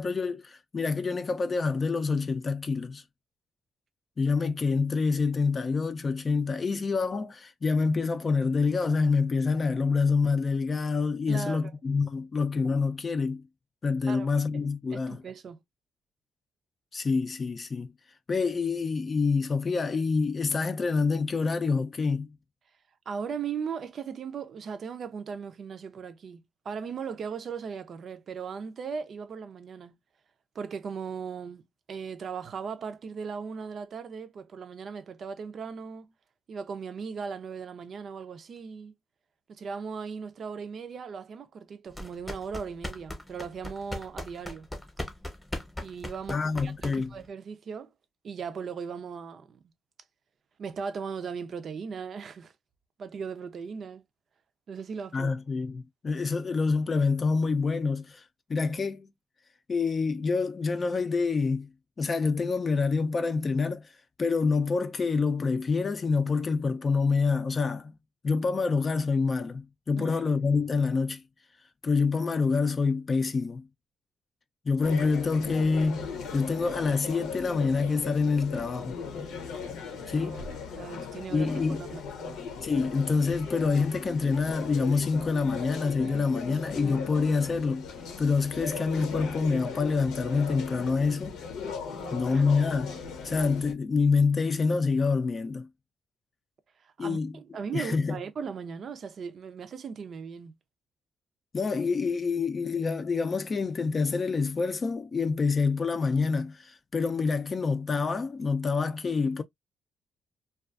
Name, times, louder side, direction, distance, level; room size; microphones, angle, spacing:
voice 1, 0.0-3.0 4.2-13.4 13.8-15.2 16.9-17.9 18.3-22.3 46.3-47.1 55.1-58.2 58.5-59.1 59.7-61.7 62.0-63.9 64.2-67.9 68.2-71.2 71.8-73.7 74.7-79.2 80.1-80.4 81.3-81.8 82.6-87.9 88.2-91.4 92.1-95.7 97.0-97.4 97.7-98.2 101.5-109.4, left 4 dB, 35° left, 0.4 m, -27 dB
voice 2, 11.3-11.7 14.1-14.3 14.9-15.6 23.1-30.0 30.5-36.1 36.5-38.9 39.5-44.7 45.8-47.9 48.2-49.6 50.6-52.5 53.0-54.0 54.7-55.3 70.0-70.2 80.1-82.4 91.9-92.4 96.8-100.6, right 6 dB, 55° right, 0.5 m, -38 dB
sound 1, 41.9-47.3, left 1 dB, 5° left, 0.8 m, -38 dB
sound 2, 74.8-93.7, left 5 dB, 85° left, 0.7 m, -38 dB
2.4 x 2.3 x 2.4 m
cardioid pair, 90°, 0 cm